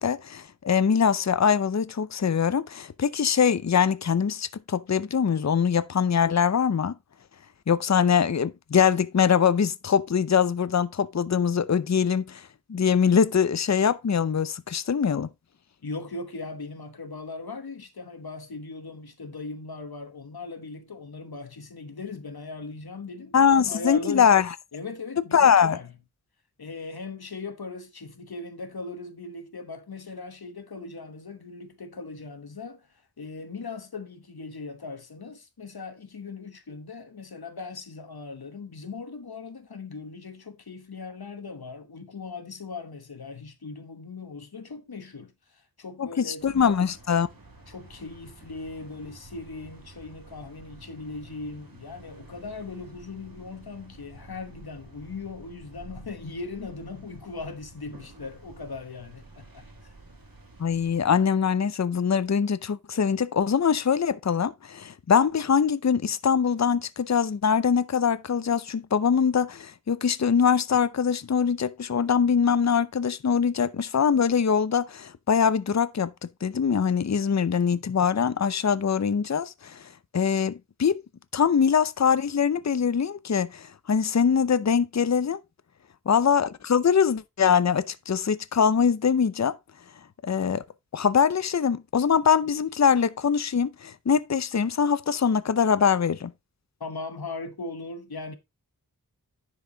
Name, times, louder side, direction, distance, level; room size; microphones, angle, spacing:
voice 1, 0.0-6.9 7.7-15.3 23.3-24.4 25.3-25.8 46.0-47.3 60.6-76.1 76.4-79.8 80.1-81.0 81.3-85.4 86.1-89.6 90.2-90.6 90.9-96.3, left 7 dB, 50° left, 0.6 m, -23 dB
voice 2, 15.8-24.4 24.7-25.9 26.6-46.5 47.7-59.9 96.8-98.4, left 4 dB, 90° left, 1.2 m, -39 dB
sound 1, 46.4-61.3, right 2 dB, 70° right, 2.2 m, -50 dB
10.5 x 4.8 x 3.8 m
wide cardioid pair, 45°, 36 cm